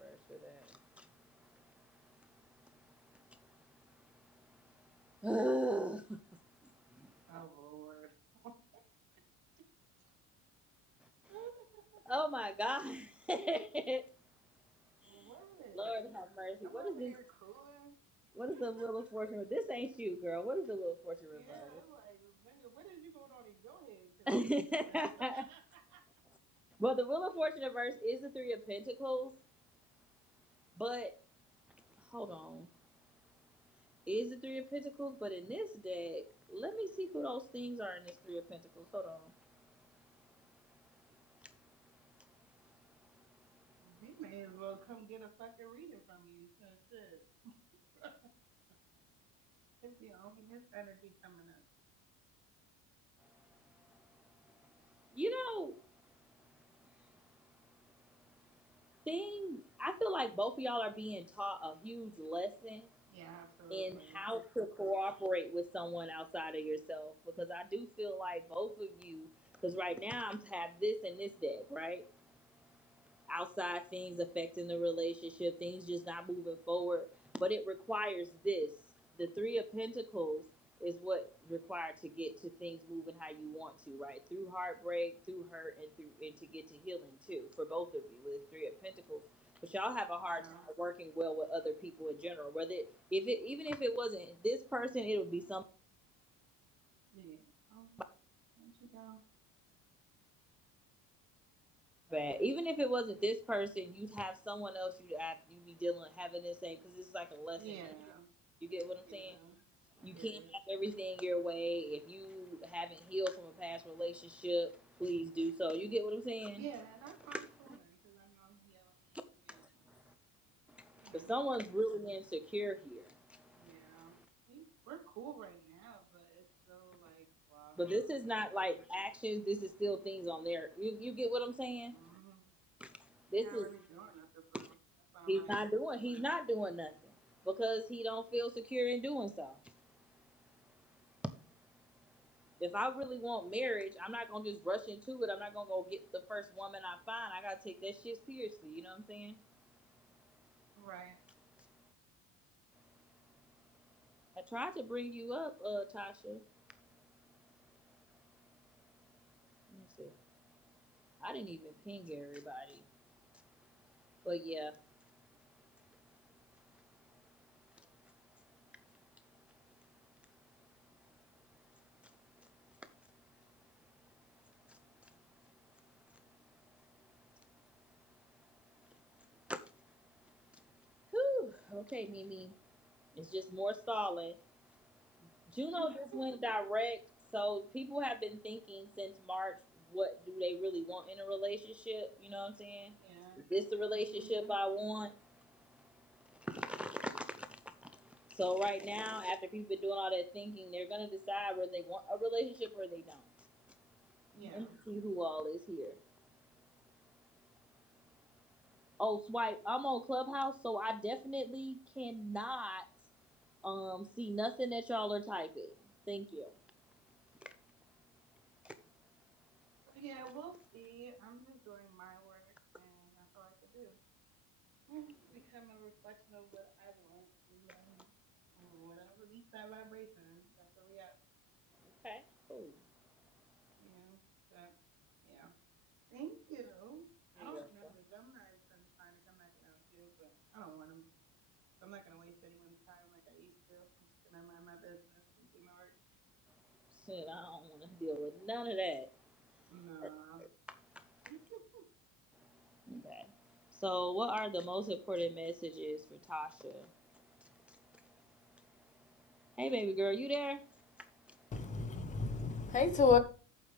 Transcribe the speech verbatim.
for that. Oh, Lord. Oh, my God. Lord have mercy. What is this? What is the Wheel of Fortune? This ain't you, girl. What is the Wheel of Fortune reverse? Yeah, like, when did you go on? Go ahead. Well, the Wheel of Fortune reverse is the Three of Pentacles. But, hold on. Is the Three of Pentacles, but in this deck, let me see who those things are in this Three of Pentacles. Hold on. He may as well come get a fucking reading from you. So shit. If you open his energy coming up. You know, thing, I feel like both of y'all are being taught a huge lesson. Yeah, absolutely. In how to cooperate with someone outside of yourself, because I do feel like both of you, because right now I'm have this and this deck, right? Outside things affecting the relationship, things just not moving forward, but it requires this. The Three of Pentacles is what required to get to things moving how you want to, right? Through heartbreak, through hurt, and through and to get to healing too, for both of you with the Three of Pentacles. But y'all have a hard time working well with other people in general. Whether it, if it even if it wasn't this person, it would be some. Yeah. Oh, where'd you go? Bad. Even if it wasn't this person, you'd have someone else you'd have you'd be dealing having this same, because it's like a lesson. Yeah. You get what I'm saying? Yeah. You can't have everything your way. If you haven't healed from a past relationship, please do so. You get what I'm saying? Yeah, that's fine. But someone's really insecure here. Yeah. We're cool right now, but it's still like, wow. But this is not like actions. This is still things on there. You you get what I'm saying? Mm-hmm. This is, really he's not doing, he's not doing nothing because he don't feel secure in doing so. If I really want marriage, I'm not going to just rush into it. I'm not going to go get the first woman I find. I got to take that shit seriously. You know what I'm saying? Right. I tried to bring you up, uh, Tasha. Let me see. I didn't even ping everybody. But yeah. Okay, Mimi. It's just more stalling. Juno just went direct, so people have been thinking since March, what do they really want in a relationship? You know what I'm saying? Yeah. Is this the relationship I want? So right now, after people been doing all that thinking, they're going to decide whether they want a relationship or they don't. Yeah. Let me see who all is here. Oh, Swipe, I'm on Clubhouse, so I definitely cannot um, see nothing that y'all are typing. Thank you. Yeah, we'll see. I'm just doing my work, and that's all I can do. Become a reflection of what I want, and whatever meets that vibration, that's where we at. Okay, cool. Yeah, but, yeah. Thank you. I don't know the Gemini. I don't want them. I'm not going to waste anyone's time like I used to. I'm just going to mind my business and do my work. Shit, I don't want to deal with none of that. No. Okay. So, what are the most important messages for Tasha? Hey, baby girl, you there? Hey, Tor.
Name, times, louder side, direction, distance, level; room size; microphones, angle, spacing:
voice 1, 5.2-6.0 12.1-14.0 15.7-17.1 18.4-21.7 24.3-25.4 26.8-29.3 30.8-31.1 32.1-32.6 34.1-36.2 36.5-38.0 38.3-38.4 38.9-39.2 55.2-55.7 59.1-62.8 63.7-67.1 67.4-69.3 69.6-72.0 73.3-77.0 77.4-78.7 79.2-80.4 80.8-81.2 81.5-82.3 82.6-87.0 87.3-87.8 88.2-89.2 89.7-90.4 90.8-92.8 93.1-95.6 102.1-105.3 105.8-107.6 108.7-109.3 110.0-110.4 110.7-114.7 115.0-116.6 117.3-117.4 121.1-123.0 127.8-131.9 133.3-133.7 135.3-136.9 137.5-139.5 142.6-145.8 146.3-149.3 154.5-156.4 160.0-160.1 161.2-161.6 161.9-162.7 164.3-164.7 179.5-179.6 181.1-182.5 183.2-184.3 185.6-187.0 187.3-189.5 189.9-192.9 193.5-195.1 196.5-197.2 198.4-203.0 204.4-205.9 209.0-212.8 213.6-215.7 216.1-216.5 232.0-232.2 232.5-232.7 237.5-237.7 247.1-247.6 248.0-249.1 252.9-253.2 253.8-256.0 256.3-256.8 259.6-260.6, equal, 5° right, 0.6 m, -38 dB
voice 2, 7.3-8.8 10.0-10.1 11.3-12.0 15.0-16.0 16.6-18.0 18.5-18.8 21.3-24.3 24.7-26.0 43.8-47.6 47.9-48.2 49.8-51.6 63.1-64.2 90.2-90.7 97.1-98.0 98.6-99.2 107.6-108.3 109.0-109.7 110.0-110.5 116.6-119.2 119.4-119.8 121.0-121.3 123.6-127.8 128.1-128.2 128.5-128.8 131.9-132.5 133.3-134.8 135.1-135.6 135.9-136.2 150.8-151.2 185.7-186.5 193.0-193.5 193.9-194.3 204.3-204.8 219.9-224.0 224.9-228.1 228.5-231.2 233.8-234.2 234.5-234.7 235.2-235.5 236.1-237.1 237.3-241.1 241.8-245.9 249.7-250.4 251.2-251.9, right 9 dB, 60° right, 2.9 m, -53 dB
voice 3, 261.5-263.2, left 5 dB, 25° left, 1.3 m, -30 dB
11.5 x 8.7 x 3.3 m
cardioid pair, 165°, 31 cm